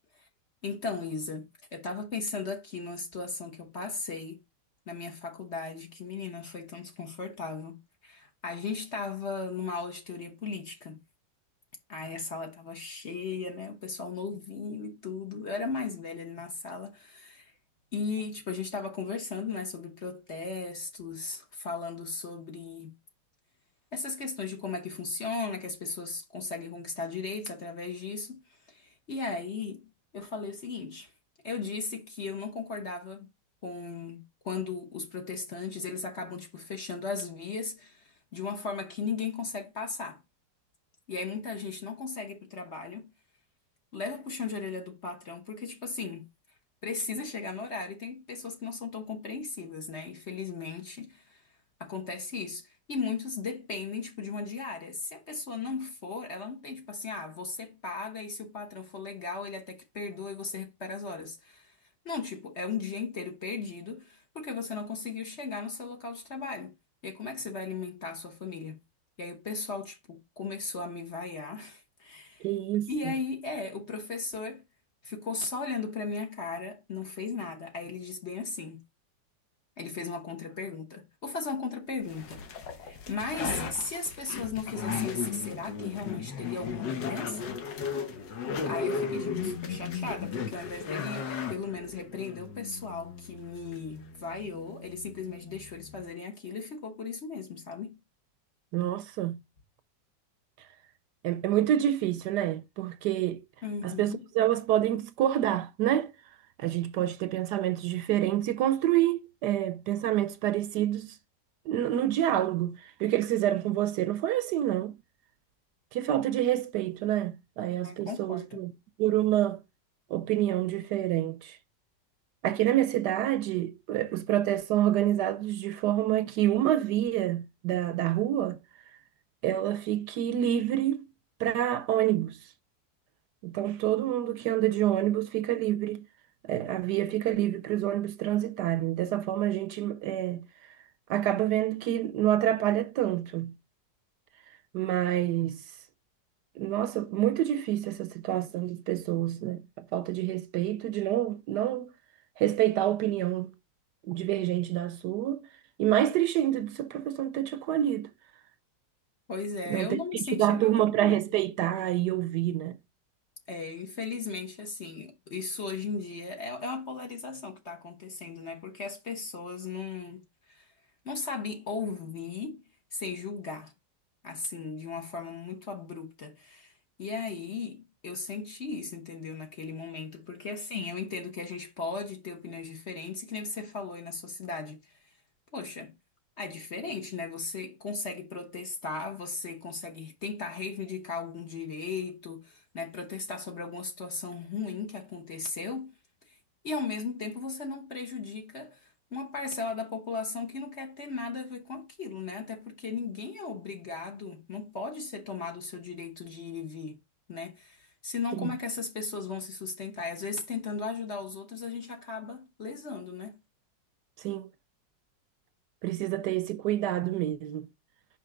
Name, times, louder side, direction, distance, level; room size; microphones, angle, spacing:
voice 1, 0.6-4.4 4.9-11.0 11.9-17.5 17.9-22.9 23.9-28.4 28.7-31.1 31.4-33.3 33.6-40.2 41.1-43.1 43.9-46.3 46.8-51.4 51.8-61.7 62.0-66.7 67.0-68.8 69.2-72.5 72.9-74.6 75.0-78.8 79.8-82.4 82.7-87.5 88.7-98.0 103.6-104.2 117.8-118.6 159.3-161.2 163.5-170.2 170.5-170.6 171.0-172.6 172.9-173.7 174.2-176.7 177.0-184.9 185.5-185.9 186.4-195.9 196.6-207.0 207.3-213.4, left 4 dB, 45° left, 1.1 m, -36 dB
voice 2, 72.4-72.9 98.7-99.4 101.2-103.4 103.8-106.1 106.6-111.2 111.7-114.9 115.9-118.7 119.0-119.6 120.1-121.6 122.4-128.6 129.4-131.0 131.4-132.4 133.4-136.0 136.4-140.5 141.1-143.6 144.7-145.6 146.6-151.9 152.4-153.5 154.0-155.5 155.8-158.1 159.7-160.0 160.3-162.8 208.3-208.5 214.2-214.5 215.8-217.7, right 12 dB, 75° right, 1.1 m, -27 dB
sound 1, 82.1-96.0, left 6 dB, 75° left, 1.7 m, -36 dB
5.7 x 5.6 x 3.7 m
omnidirectional pair, 1.9 m